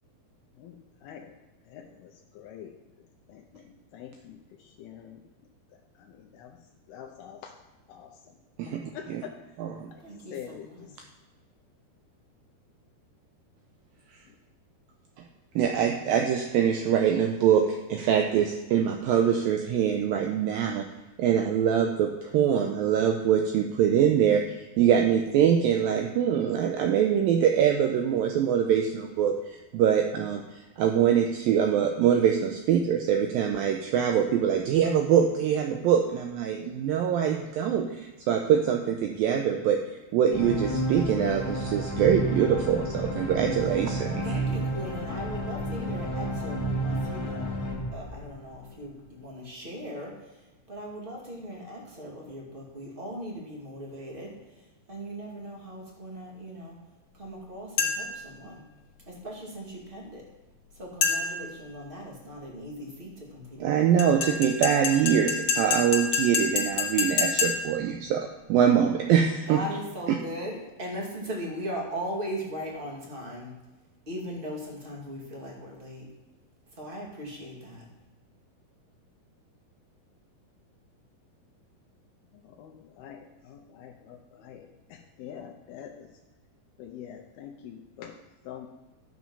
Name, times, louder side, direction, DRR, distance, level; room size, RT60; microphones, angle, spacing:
voice 1, 0.6-1.3 1.7-2.1 2.4-2.7 3.3-3.6 3.9-4.4 4.8-5.2 6.1-6.5 6.9-7.5 7.9-8.1 8.9-9.4 9.9-10.0 10.3-10.9 82.6-86.1 86.8-88.1 88.5-88.7, left 9 dB, 80° left, 1 dB, 2.5 m, -44 dB
voice 2, 8.6-9.2 9.6-9.9 15.6-20.9 21.2-30.4 30.8-39.8 40.1-44.4 63.6-69.6 70.1-70.2, right 8 dB, 75° right, 3 dB, 2.2 m, -24 dB
voice 3, 10.0-10.9 44.2-47.6 47.9-50.1 50.7-54.3 54.9-56.7 57.2-58.6 59.1-60.2 60.8-63.9 69.5-73.5 74.1-76.0 76.8-77.8, equal, 25° right, -2 dB, 1.2 m, -38 dB
sound 1, 40.3-48.8, right 1 dB, 35° left, 2.1 m, -31 dB
sound 2, 57.8-58.2 61.0-61.5 64.0-67.8, left 5 dB, 65° left, 1.8 m, -28 dB
12.5 x 6.1 x 5.5 m, 1.1 s
omnidirectional pair, 4.6 m